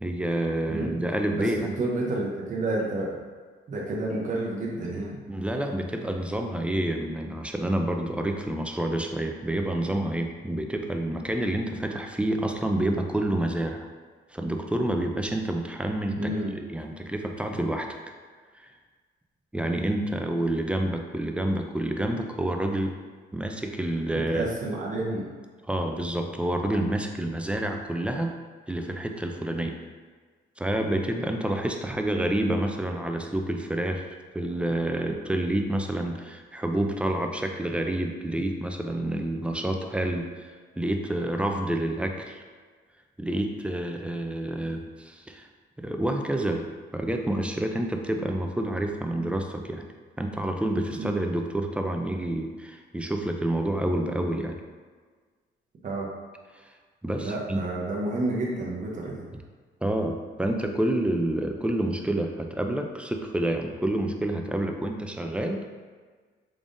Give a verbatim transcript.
هي ده ألف ب بس يعني. دكتور بيطري انت كده انت ده كده مكلف جدا يعني. لا لا، بتبقى نظامها ايه يعني؟ عشان انا برضو قريت في المشروع ده شوية. بيبقى نظامها ايه؟ بتبقى المكان اللي انت فاتح فيه اصلا بيبقى كله مزارع، فالدكتور ما بيبقاش انت متحمل امم تكل... يعني التكلفة بتاعته لوحدك. يعني انت واللي جنبك واللي جنبك واللي جنبك، هو الراجل ماسك ال متقسم عليهم. اه بالظبط، هو الراجل ماسك المزارع كلها اللي في الحتة الفلانية. فبتبقى انت لاحظت حاجة غريبة مثلا على سلوك الفراخ في ال- لقيت مثلا حبوب طالعة بشكل غريب، لقيت مثلا النشاط قل، لقيت رفض للأكل، لقيت آه، آه، وهكذا. حاجات مؤشرات انت بتبقى المفروض عارفها من دراستك يعني. انت على طول بتستدعي الدكتور طبعا يجي يشوف لك الموضوع أول بأول يعني. اه بس لا ده ده مهم جدا البيطري ده. اه فانت كل ال... كل مشكله هتقابلك ثق في ده يعني. كل مشكله هتقابلك وانت شغال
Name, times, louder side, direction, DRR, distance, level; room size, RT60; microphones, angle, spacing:
voice 1, 0.0-1.8 5.3-13.9 14.3-18.0 18.5-18.7 19.5-22.9 23.3-24.5 25.7-28.4 28.7-29.8 30.6-34.1 34.3-40.5 40.8-42.4 43.2-45.5 45.8-46.7 46.9-49.9 50.2-54.6 57.0-57.6 59.8-65.6, right 1 dB, 5° right, 4 dB, 0.3 m, -28 dB
voice 2, 1.3-3.2 3.7-5.2 16.1-16.5 24.1-25.3 50.9-51.2 55.8-56.1 57.1-59.2, right 2 dB, 40° right, -3 dB, 0.7 m, -30 dB
3.7 x 3.4 x 2.5 m, 1.5 s
cardioid pair, 90°, 20 cm